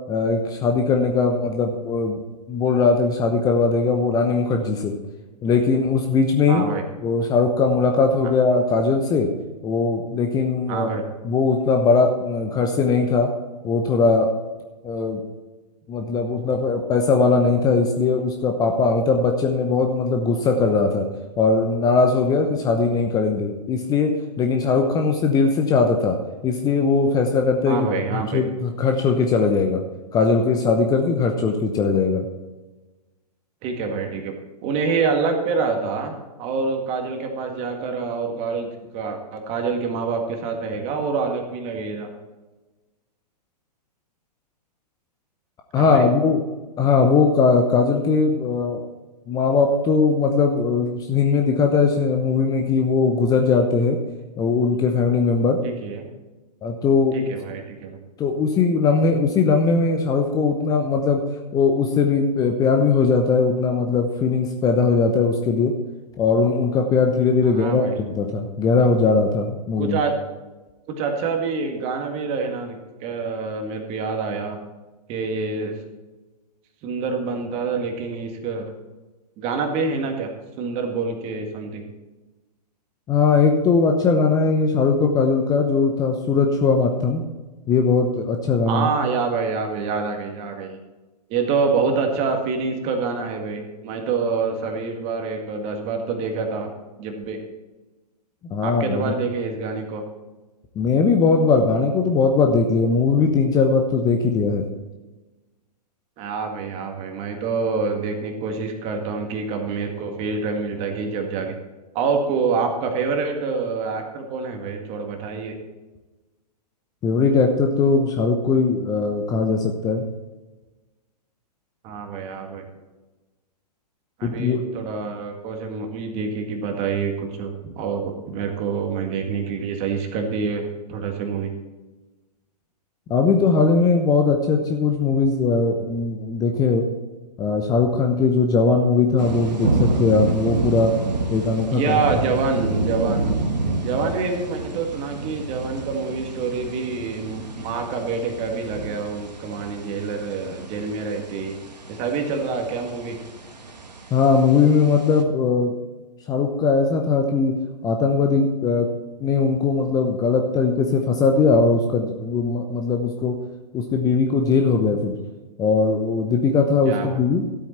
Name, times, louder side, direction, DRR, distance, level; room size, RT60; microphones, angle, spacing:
voice 1, 0.1-2.2 2.5-4.9 5.4-6.7 7.0-9.3 9.6-10.9 11.2-13.3 13.6-14.3 14.8-15.2 15.9-21.1 21.4-26.2 26.4-29.8 30.1-32.3 45.7-46.4 46.8-48.8 49.3-54.0 54.4-55.6 56.6-57.2 58.2-61.2 61.5-65.7 66.2-70.0 83.1-87.2 87.7-88.9 98.5-99.1 100.8-104.6 117.0-120.0 124.2-124.6 133.1-136.9 137.4-141.0 141.3-142.0 154.1-155.7 156.3-157.6 157.8-158.9 159.2-163.4 163.7-165.2 165.6-167.5, left 4 dB, 15° left, 4 dB, 0.8 m, -20 dB
voice 2, 6.5-6.8 10.7-11.0 27.7-28.4 33.6-34.3 34.6-36.1 36.4-38.7 38.9-42.1 45.7-46.1 55.6-56.0 57.1-58.0 67.4-68.0 69.8-70.1 70.9-72.8 73.0-74.6 75.1-75.8 76.8-78.7 79.4-80.3 80.6-81.8 88.7-90.8 91.3-96.7 97.0-97.4 98.6-100.0 106.2-111.5 111.9-115.6 121.8-122.6 124.2-130.6 130.9-131.5 141.7-143.4 143.8-151.5 151.9-153.2 166.9-167.2, right 5 dB, 30° right, 3 dB, 1.9 m, -26 dB
sound 1, 139.2-155.2, right 3 dB, 75° right, 1.6 m, -29 dB
13.0 x 8.5 x 4.3 m, 1.2 s
figure-of-eight pair, 120°, 21 cm